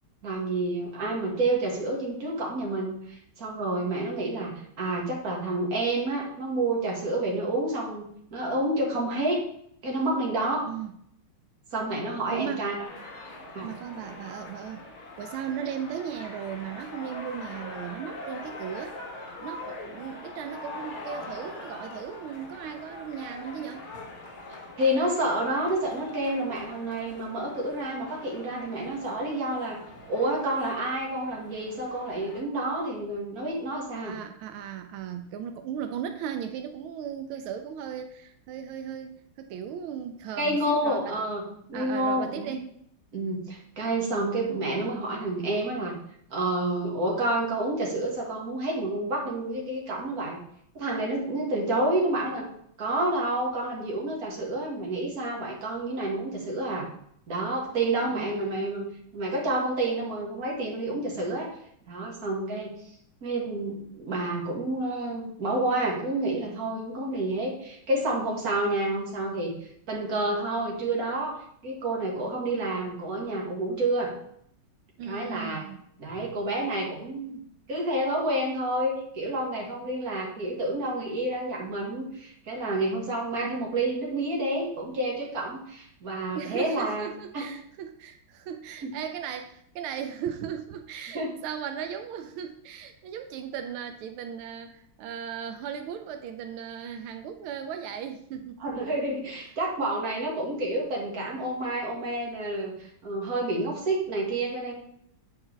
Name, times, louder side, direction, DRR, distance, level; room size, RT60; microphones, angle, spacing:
voice 1, 0.2-4.5 4.8-8.0 8.3-9.4 9.8-10.7 11.7-12.8 13.5-13.7 24.8-29.8 30.1-34.2 40.4-41.4 41.7-42.5 43.1-46.0 46.3-50.4 50.8-52.5 52.8-56.9 57.3-58.9 59.1-61.5 61.9-62.7 63.2-69.5 69.9-74.1 75.0-75.6 76.0-77.4 77.7-87.1 87.3-87.5 88.8-88.9 91.1-91.3 98.6-104.7, right 1 dB, 45° right, -2 dB, 2.0 m, -29 dB
voice 2, 12.3-12.7 13.3-14.8 15.2-19.0 19.4-23.9 33.9-41.1 41.7-42.7 58.0-58.7 75.0-75.8 76.1-76.3 86.3-98.8, right 8 dB, 90° right, 7 dB, 1.5 m, -37 dB
sound 1, 12.8-32.4, left 2 dB, 40° left, 1.2 m, -43 dB
8.6 x 4.6 x 3.2 m, 0.69 s
omnidirectional pair, 2.3 m